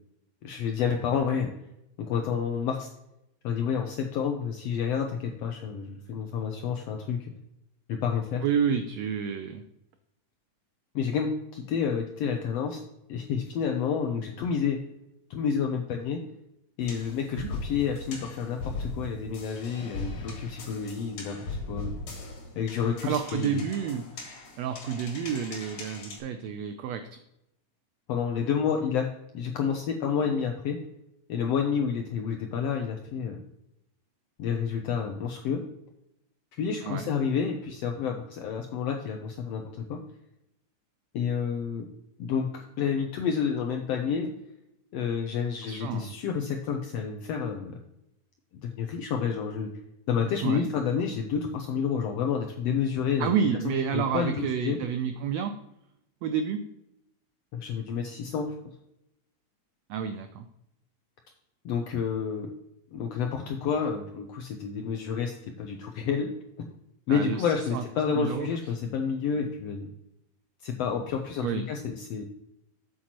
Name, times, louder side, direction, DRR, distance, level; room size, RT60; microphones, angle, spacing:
voice 1, 0.4-1.5 2.0-2.9 3.4-7.3 7.9-8.4 10.9-12.8 13.1-14.8 15.3-16.2 16.8-21.4 21.7-22.0 22.5-23.6 28.1-29.1 29.3-30.8 31.3-33.4 34.4-35.6 36.6-40.0 41.1-41.9 42.2-44.3 44.9-47.7 48.5-49.7 50.1-53.4 53.6-54.8 57.5-58.5 61.6-62.5 62.9-66.3 67.1-69.9 70.6-72.2, left 6 dB, 80° left, 4 dB, 1.5 m, -29 dB
voice 2, 8.4-9.6 17.3-17.5 23.0-27.2 36.8-37.1 45.6-46.2 50.4-50.7 53.2-55.5 56.2-56.6 59.9-60.4 67.1-67.4 67.7-67.8 68.2-68.5 71.4-71.6, right 7 dB, 85° right, 8 dB, 1.5 m, -30 dB
sound 1, 16.8-26.2, left 3 dB, 65° left, 3.0 m, -39 dB
8.2 x 7.7 x 3.0 m, 0.82 s
omnidirectional pair, 3.6 m